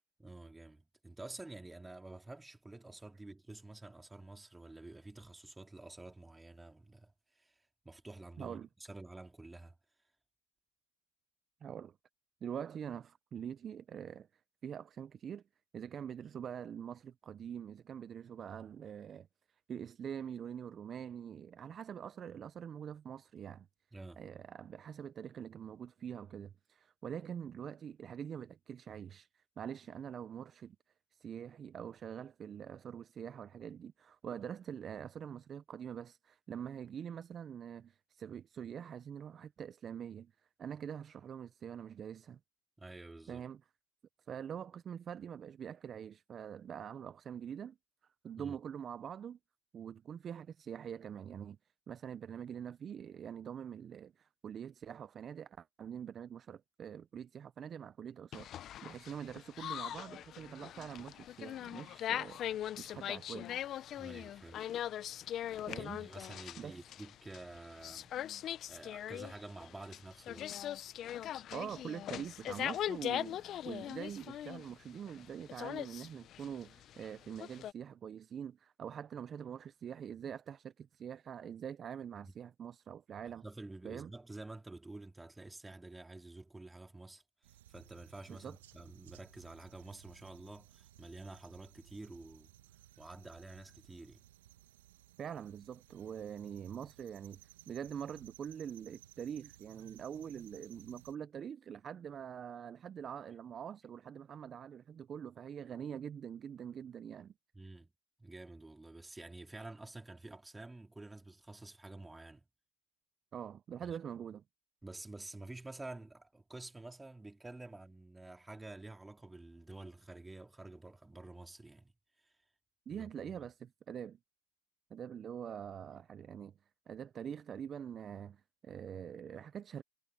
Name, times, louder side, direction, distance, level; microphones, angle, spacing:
voice 1, 0.2-9.8 23.9-24.2 42.8-43.5 48.4-48.6 64.0-64.6 65.7-68.1 68.7-70.5 82.2-82.3 83.4-87.2 87.7-92.5 93.0-94.2 107.5-107.9 108.2-112.4 113.8-114.0 114.8-121.9 122.2-122.3 122.9-123.4, right 2 dB, 10° right, 3.2 m, -50 dB
voice 2, 8.4-8.7 11.6-12.0 12.4-14.3 14.6-15.4 15.7-19.3 19.7-23.7 24.2-30.8 31.1-40.3 40.6-42.4 43.3-43.6 44.3-47.8 48.2-49.4 49.7-51.6 51.9-62.4 62.8-63.5 65.7-66.0 66.6-66.7 71.5-83.4 83.8-84.1 88.3-88.6 95.2-107.3 113.3-114.4 122.9-124.2 124.9-126.5 126.9-129.8, right 8 dB, 30° right, 0.8 m, -45 dB
sound 1, 58.3-77.7, left 11 dB, 40° left, 0.9 m, -41 dB
sound 2, 87.4-101.1, right 13 dB, 80° right, 1.7 m, -60 dB
hypercardioid pair, 100°, 0 cm